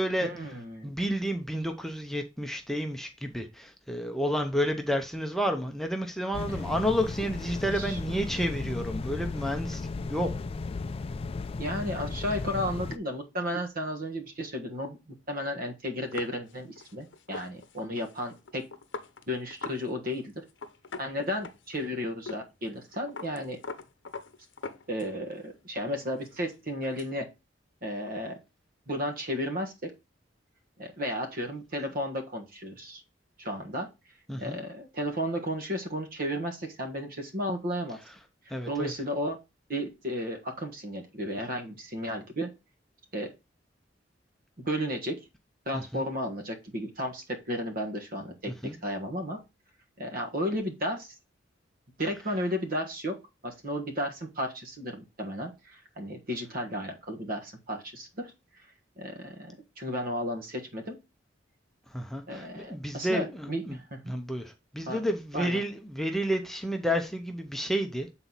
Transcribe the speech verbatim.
böyle bildiğim bin dokuz yüz yetmişteymiş gibi e, olan böyle bir dersiniz var mı? Ne demek istediğimi anladın mı? Analog sinyali dijitale ben niye çeviriyorum? Böyle bir mühendislik yok. Yani aşağı yukarı anladım da muhtemelen sen az önce bir şey söyledin. O muhtemelen entegre devrenin ismi. Yani onu yapan tek dönüştürücü o değildir. Yani neden çeviriyoruz'a gelirsen yani e, şey mesela bir ses sinyalini e, buradan çevirmezsek e, veya atıyorum telefonda konuşuyoruz şu anda. Hı hı. E, telefonda konuşuyorsak onu çevirmezsek sen benim sesimi algılayamazsın. Evet, dolayısıyla evet. O bir e, akım sinyali gibi veya herhangi bir sinyal gibi işte bölünecek, transforma alınacak gibi gibi tam steplerini ben de şu anda tek tek sayamam ama e, yani öyle bir ders, direktmen öyle bir ders yok. Aslında o bir dersin parçasıdır muhtemelen. Hani dijitalle alakalı bir dersin parçasıdır. E, çünkü ben o alanı seçmedim. Ee, Bizde aslında, buyur. Bizde ha, de veri veri iletişimi dersi gibi bir şeydi.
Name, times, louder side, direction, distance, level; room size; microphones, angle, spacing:
voice 1, 0.2-0.9 6.5-6.6 7.7-8.0 11.6-18.7 19.3-20.4 21.0-23.6 24.9-27.3 27.8-28.4 28.9-29.9 30.8-33.0 33.4-33.9 34.4-38.0 38.4-39.4 39.7-42.5 43.1-43.3 44.6-45.2 45.6-49.4 50.0-51.1 52.0-53.2 53.4-58.3 59.0-60.9 62.3-64.1 64.9-65.1 65.3-65.6, equal, 50° right, 1.4 m, -33 dB
voice 2, 0.8-10.3 34.3-34.6 38.5-38.9 45.7-46.0 48.6-48.8 61.9-63.8 64.1-68.1, equal, ahead, 0.7 m, -30 dB
sound 1, 6.3-13.0, left 3 dB, 30° left, 0.3 m, -35 dB
sound 2, 16.1-19.8 20.1-20.2 20.5-21.9 22.3-22.4 22.7-25.3 25.7-27.1, left 4 dB, 75° left, 0.7 m, -42 dB
7.6 x 4.1 x 4.0 m
head